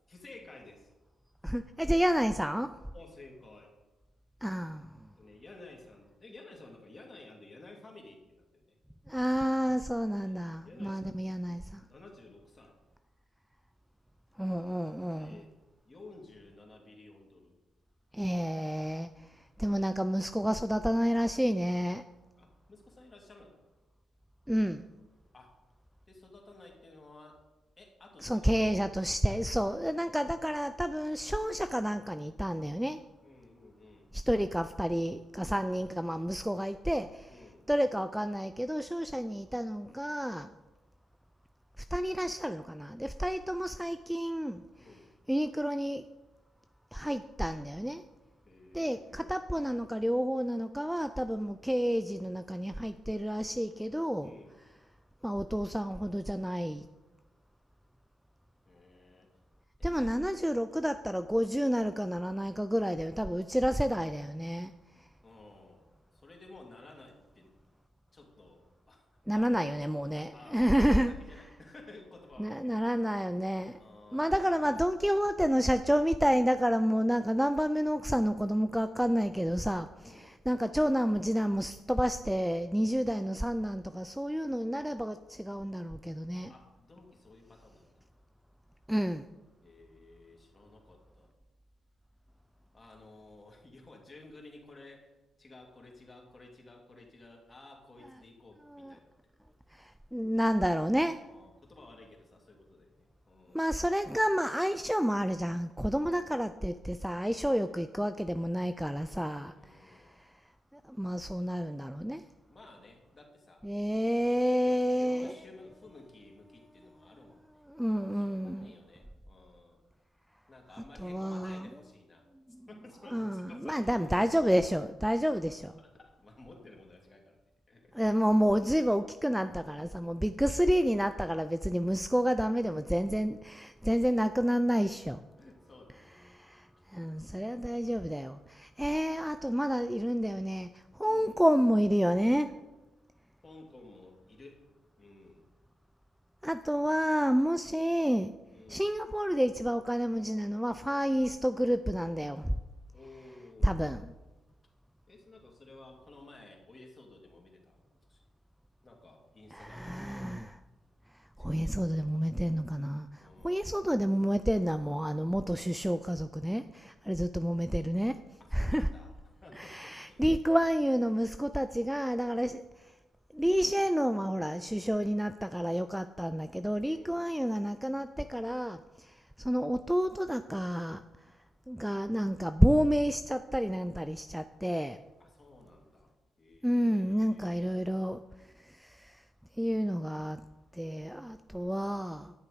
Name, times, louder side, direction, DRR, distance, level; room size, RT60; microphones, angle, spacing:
voice 1, 0.1-0.9 2.9-3.7 5.2-8.8 10.2-10.4 10.6-11.2 11.9-12.8 15.2-15.5 15.8-17.5 22.4-23.6 25.3-25.5 26.1-27.4 27.8-28.7 30.1-30.8 33.2-34.1 35.4-36.2 37.3-37.7 44.8-45.1 48.4-49.3 54.2-54.6 58.7-59.3 59.8-60.0 60.7-61.0 65.2-65.8 66.1-67.5 68.1-69.1 69.3-69.5 70.3-72.8 73.8-74.8 80.0-80.4 86.5-88.0 89.6-91.3 92.7-95.1 95.4-99.1 99.5-99.6 101.3-103.8 107.4-107.8 109.5-110.1 112.5-113.6 114.2-114.3 114.6-117.6 118.0-119.8 120.5-122.2 122.7-124.1 125.8-127.4 127.7-127.9 129.6-130.1 131.9-132.5 135.4-136.2 141.0-141.4 143.4-144.7 145.0-145.5 148.5-148.9 152.9-153.9 155.1-157.8 158.1-158.3 158.8-159.9 161.4-161.8 163.2-163.6 168.4-169.1 169.4-170.2 172.3-172.6 176.9-177.2 185.2-186.1 186.4-187.6, left 2 dB, 30° left, 0 dB, 2.6 m, -54 dB
voice 2, 1.4-2.7 4.4-4.9 9.1-11.8 14.4-15.4 18.1-19.1 19.6-22.0 24.5-24.9 28.2-33.0 34.1-37.3 37.7-40.5 41.8-44.6 45.3-46.1 46.9-48.0 48.7-54.3 55.2-56.9 59.8-64.7 69.3-71.1 72.4-73.8 74.1-86.5 88.9-89.3 98.7-98.9 99.7-101.2 103.5-110.0 110.9-112.2 113.6-115.3 117.7-118.7 121.0-121.7 122.5-122.6 123.1-125.7 127.9-135.2 136.3-142.5 146.4-148.3 148.7-152.6 153.6-154.1 159.5-160.6 161.4-168.2 168.5-168.9 169.6-172.6 173.3-181.0 181.7-185.0 186.6-188.2 188.6-189.2 189.6-190.4 190.7-192.3, equal, 5° right, 11 dB, 0.4 m, -30 dB
11.0 x 6.6 x 4.9 m, 1.1 s
cardioid pair, 70°, 0 cm